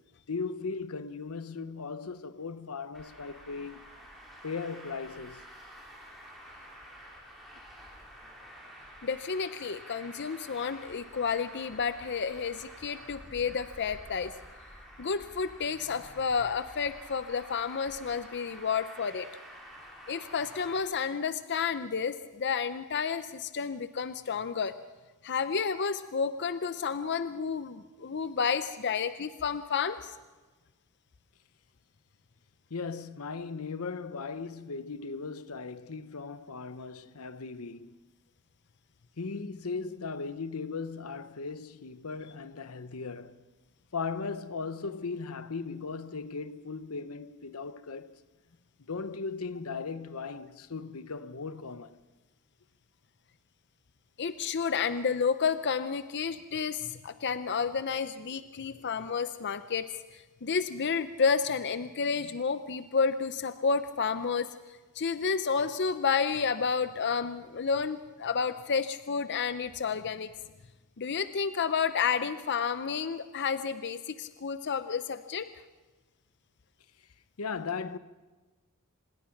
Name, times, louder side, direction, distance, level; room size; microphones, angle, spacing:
voice 1, 0.3-3.8 4.4-5.4 32.7-38.0 39.2-43.4 43.9-48.1 48.8-52.0 77.4-78.0, left 4 dB, 80° left, 0.9 m, -37 dB
Traffic noise roadway noise, 2.9-20.8, equal, ahead, 5.0 m, -50 dB
voice 2, 9.0-14.3 15.0-19.3 20.1-24.7 25.2-30.1 54.2-64.5 64.9-70.3 71.0-75.5, left 5 dB, 50° left, 0.6 m, -31 dB
25.5 x 20.5 x 5.9 m
head